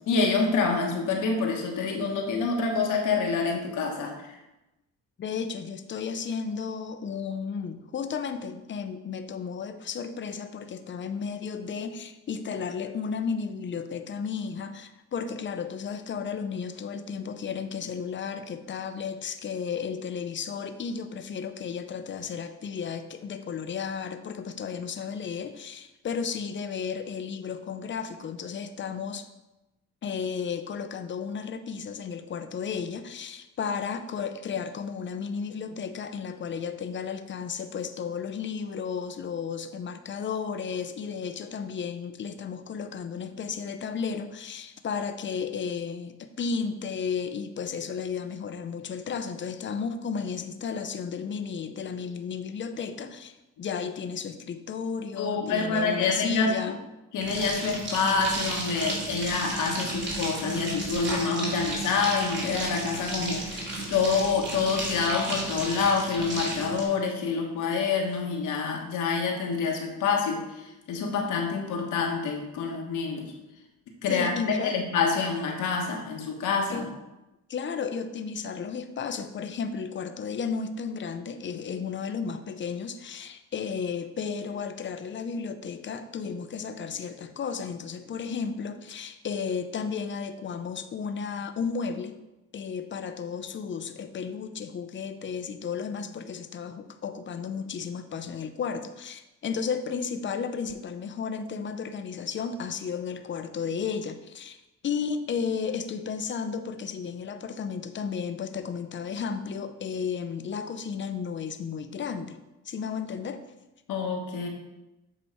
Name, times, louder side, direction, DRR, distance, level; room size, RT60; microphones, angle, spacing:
voice 1, 0.1-4.4 55.2-56.7 57.1-73.3 74.0-76.9 113.9-114.5, left 4 dB, 80° left, 1 dB, 1.3 m, -27 dB
voice 2, 5.2-29.3 30.0-53.3 53.6-56.8 74.1-74.8 76.7-76.9 77.5-92.2 92.5-104.6 104.8-112.4 112.7-113.4, left 6 dB, 40° left, 9 dB, 0.6 m, -33 dB
Slimy Pasta Stir, 57.2-66.9, right 2 dB, 40° right, 2.3 m, -33 dB
8.0 x 3.1 x 4.5 m, 0.99 s
cardioid pair, 90°, 30 cm